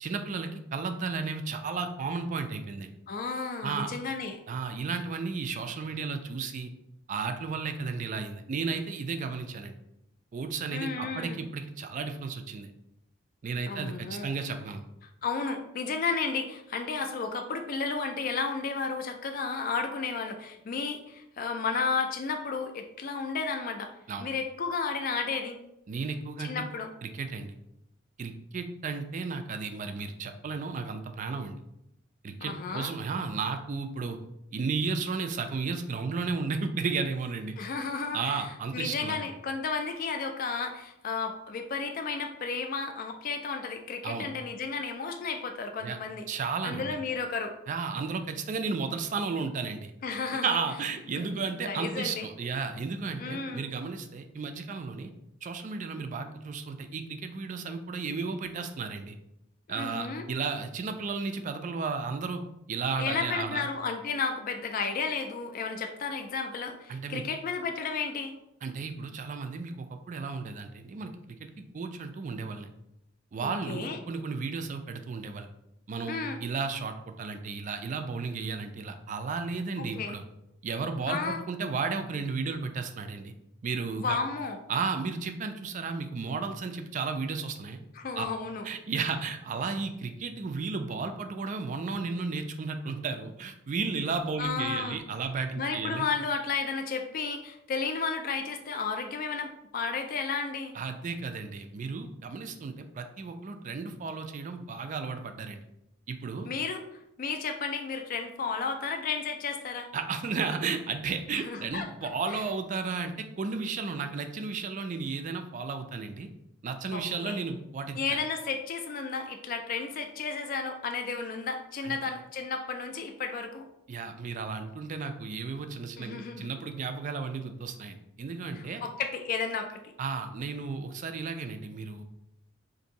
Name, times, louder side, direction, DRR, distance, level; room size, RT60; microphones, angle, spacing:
voice 1, 0.0-2.9 3.6-3.9 4.5-6.7 7.1-9.7 10.3-12.7 13.4-14.8 24.1-24.3 25.9-26.6 27.0-27.5 28.2-31.6 32.2-34.2 34.5-37.6 38.1-39.2 44.0-44.3 45.8-46.0 46.3-46.9 47.7-49.9 50.4-55.1 55.4-59.2 59.7-62.4 62.7-63.7 66.9-67.2 68.6-71.5 71.7-72.7 73.3-75.5 75.9-80.2 80.6-83.3 83.6-84.2 84.7-87.8 88.2-88.3 88.6-96.1 100.7-105.6 106.1-106.5 109.9-116.3 116.6-118.2 121.8-122.0 123.9-128.8 130.0-132.0, right 4 dB, 40° right, 7 dB, 0.3 m, -33 dB
voice 2, 3.1-4.4 10.7-11.4 13.7-14.3 15.2-23.9 24.2-25.6 26.4-26.9 32.4-32.9 37.6-46.3 46.6-47.5 50.0-50.5 51.1-52.2 53.2-53.7 59.7-60.3 63.0-68.3 73.4-74.0 76.1-76.4 79.8-80.2 81.1-81.4 84.0-84.6 87.9-88.7 94.4-95.0 95.6-100.7 106.5-106.8 107.2-109.9 111.3-112.4 116.9-117.4 118.0-123.7 126.0-126.5 128.5-129.9, left 5 dB, 45° left, 5 dB, 0.3 m, -33 dB
2.6 x 2.6 x 4.0 m, 0.84 s
head